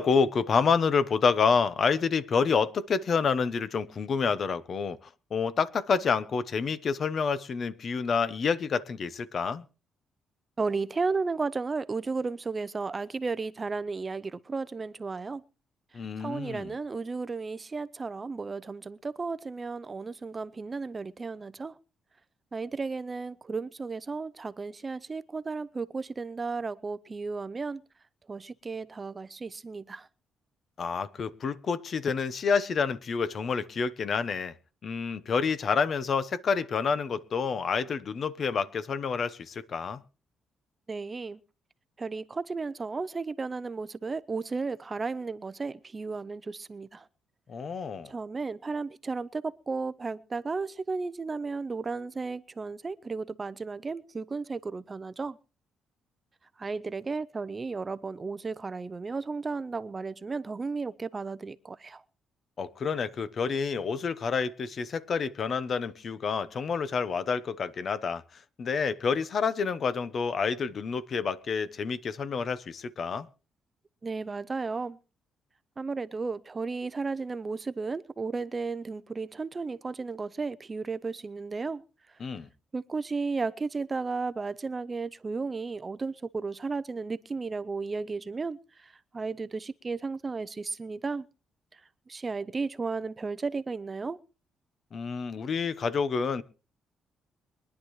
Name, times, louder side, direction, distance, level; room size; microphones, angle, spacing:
voice 1, 0.0-5.0 5.3-9.6 15.9-16.7 30.8-34.5 34.8-40.0 47.5-48.1 62.6-68.2 68.6-73.3 82.2-82.5 94.9-96.4, left 5 dB, 50° left, 0.9 m, -28 dB
voice 2, 10.6-15.4 16.2-21.7 22.5-27.8 28.3-30.1 40.9-41.4 42.0-47.1 48.1-55.4 56.6-62.0 74.0-75.0 75.8-81.8 82.7-91.3 92.1-94.2, right 4 dB, 30° right, 0.6 m, -34 dB
23.0 x 10.5 x 3.2 m
cardioid pair, 90°, 0 cm